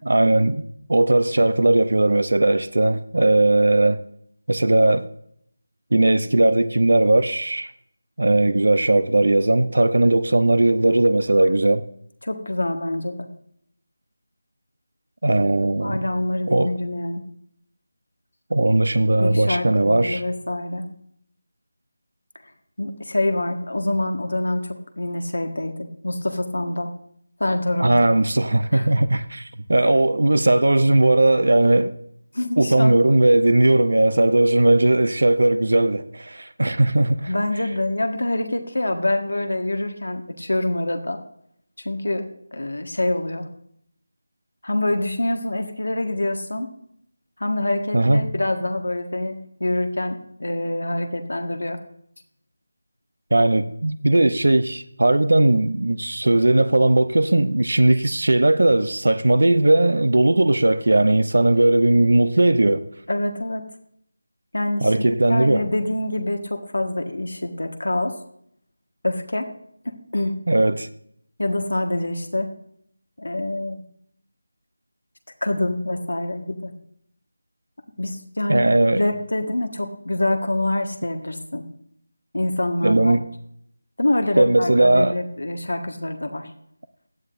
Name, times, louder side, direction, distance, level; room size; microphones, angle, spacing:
voice 1, 0.1-0.6 0.9-4.0 4.5-5.1 5.9-7.7 8.2-11.8 15.2-16.1 16.5-16.8 18.5-20.2 27.8-31.9 32.6-37.3 47.9-48.3 53.3-62.9 64.8-65.7 70.5-70.9 78.5-79.0 82.8-83.2 84.4-85.2, right 2 dB, 75° right, 0.7 m, -18 dB
voice 2, 12.2-13.3 15.8-17.2 19.2-20.9 22.8-24.7 25.0-26.9 27.4-28.1 28.7-28.9 32.3-33.0 36.6-36.8 37.3-41.2 41.8-43.5 44.6-46.7 47.4-51.8 63.1-63.7 64.5-64.9 65.3-68.2 69.0-69.5 69.8-70.4 71.4-72.5 73.2-73.8 75.4-76.7 78.0-81.6 82.3-83.1 84.0-86.5, left 1 dB, 90° left, 1.5 m, -25 dB
16.0 x 10.0 x 2.6 m
figure-of-eight pair, 170°, 0 cm